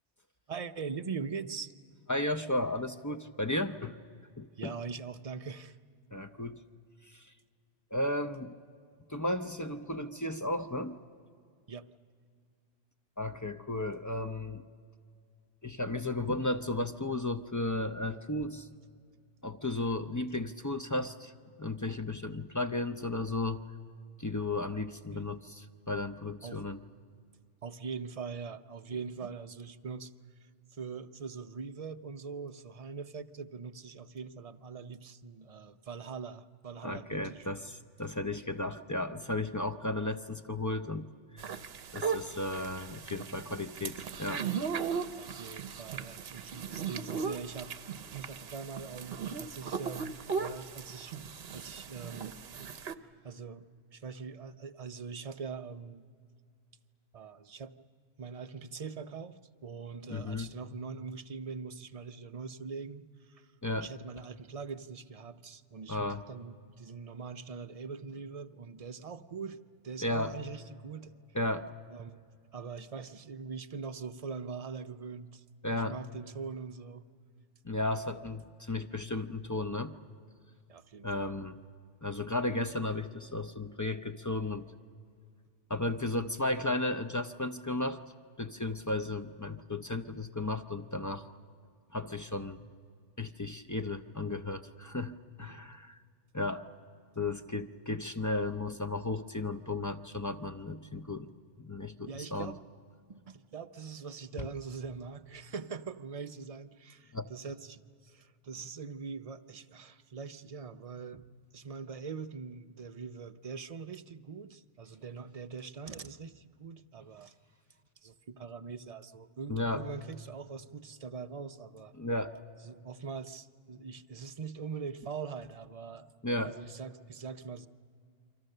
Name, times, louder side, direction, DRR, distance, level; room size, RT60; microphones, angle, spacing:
voice 1, 0.5-1.7 4.6-5.8 11.7-11.9 25.1-25.3 26.4-26.6 27.6-30.1 30.4-37.7 45.2-52.4 53.0-56.1 57.1-57.8 58.2-71.1 71.9-72.2 72.5-75.4 75.7-77.1 78.0-78.3 80.7-81.4 95.4-95.6 100.3-100.4 102.1-102.6 103.1-111.2 111.5-117.3 118.0-121.9 122.6-126.1 126.4-127.7, right 5 dB, 40° right, 9 dB, 0.6 m, -43 dB
voice 2, 2.1-4.0 4.4-4.8 6.1-6.6 7.0-7.3 7.9-8.6 9.1-11.0 13.2-14.6 15.6-18.7 19.4-21.3 21.6-23.6 24.2-26.8 36.8-41.1 41.3-41.6 41.9-44.4 60.1-60.5 63.6-63.9 65.9-66.2 70.0-70.4 71.3-71.7 75.6-76.0 77.6-79.9 81.0-81.6 82.0-84.7 85.7-88.0 88.4-91.2 91.9-92.6 93.2-96.0 96.3-96.7 97.2-101.3 101.6-102.5 107.1-107.3 119.5-119.8 122.0-122.3 126.2-126.5, left 2 dB, 20° left, 8 dB, 0.5 m, -34 dB
sound 1, 41.4-52.9, right 6 dB, 60° right, 1.1 m, -38 dB
29.5 x 24.0 x 6.7 m, 2.2 s
omnidirectional pair, 1.2 m